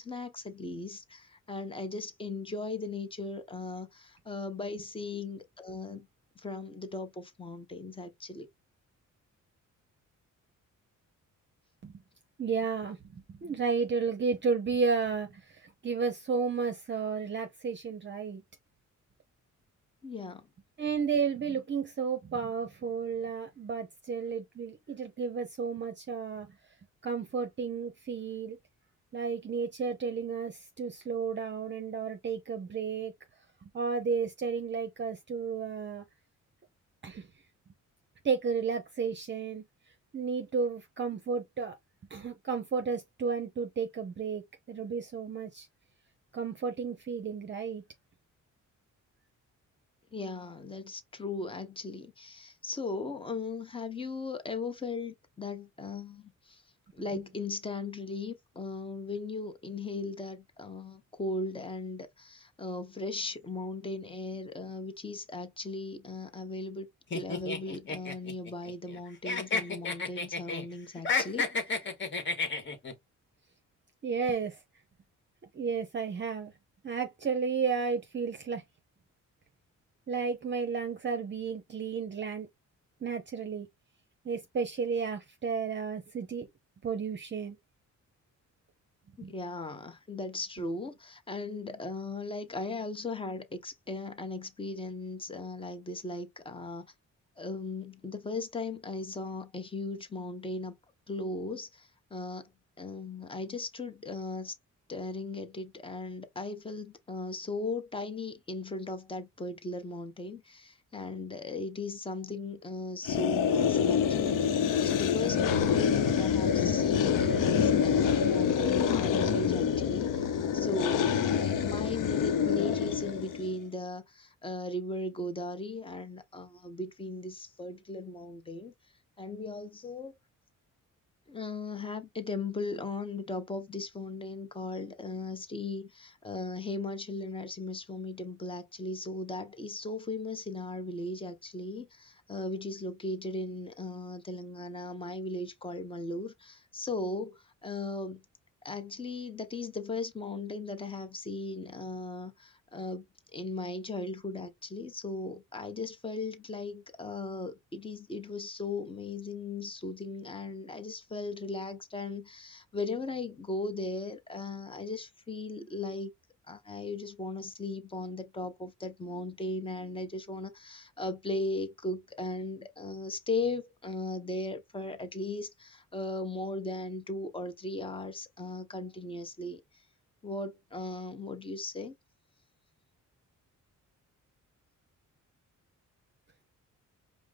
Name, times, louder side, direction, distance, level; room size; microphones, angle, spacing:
voice 1, 0.0-6.1 6.4-8.5 20.0-20.5 50.1-56.6 56.9-66.9 67.1-71.5 89.2-96.9 97.4-100.7 101.1-102.5 102.8-104.5 104.9-128.7 129.2-130.2 131.3-148.2 148.6-153.1 153.3-166.1 166.5-179.6 180.2-181.9, left 3 dB, 15° left, 0.8 m, -37 dB
voice 2, 12.4-18.4 20.8-26.5 27.0-28.6 29.1-33.1 33.6-36.0 37.0-37.2 38.2-39.6 40.1-41.8 42.1-44.4 44.7-45.7 46.3-47.8 74.0-74.6 75.5-76.5 76.8-78.6 80.1-82.5 83.0-83.7 84.2-86.5 86.8-87.6 89.2-89.3, right 5 dB, 35° right, 0.7 m, -32 dB
sound 1, 67.1-69.0 69.2-70.6 71.0-72.9, left 4 dB, 35° left, 1.2 m, -31 dB
sound 2, 113.1-123.5, left 7 dB, 85° left, 0.7 m, -26 dB
5.0 x 2.1 x 3.6 m
cardioid pair, 125°, 31 cm